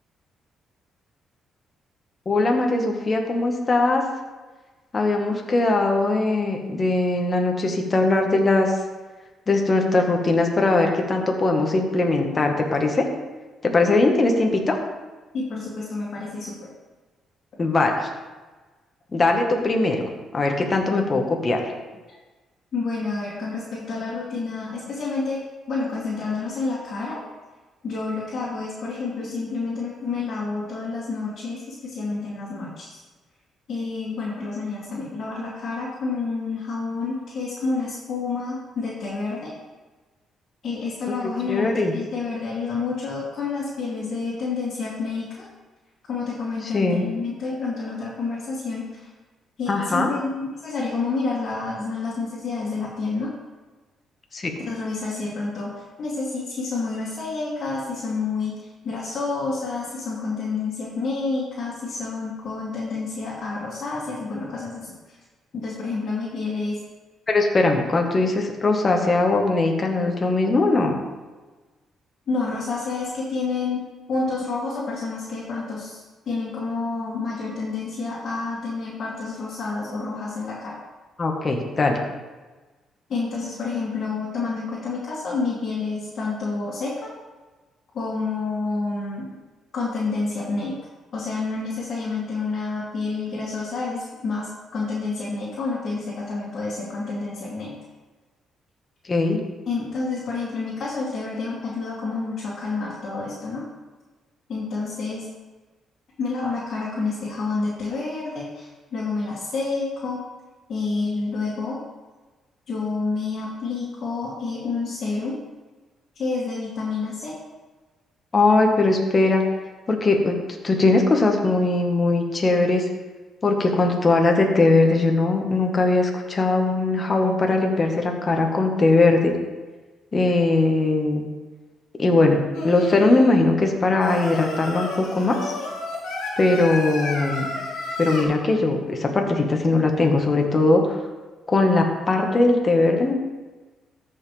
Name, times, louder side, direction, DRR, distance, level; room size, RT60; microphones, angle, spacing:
voice 1, 2.2-4.0 4.9-8.8 9.5-13.0 13.6-14.8 17.6-18.1 19.1-21.7 41.5-41.9 46.7-47.1 49.7-50.1 54.3-54.5 67.3-71.0 81.2-82.0 99.1-99.4 118.3-119.4 119.9-120.3 120.6-122.9 123.4-129.3 130.1-131.3 132.0-132.4 132.6-135.5 136.4-137.5 138.0-141.0 141.5-143.1, left 2 dB, 35° left, 2 dB, 1.4 m, -20 dB
voice 2, 15.3-16.7 22.7-25.4 25.7-27.2 27.8-33.0 33.7-39.5 40.6-45.5 46.1-49.1 49.6-53.3 54.6-64.9 65.5-66.8 72.3-73.8 74.1-76.0 76.3-80.8 83.1-87.1 87.9-89.3 89.7-90.7 91.1-97.7 99.7-103.6 104.5-105.3 106.2-110.2 110.7-111.8 112.7-115.4 116.1-117.3, left 3 dB, 55° left, -7 dB, 2.4 m, -29 dB
Singing, 132.5-133.4 134.0-138.2, left 2 dB, 85° left, 1.8 m, -31 dB
14.0 x 5.7 x 3.4 m, 1.2 s
cardioid pair, 90°, 0 cm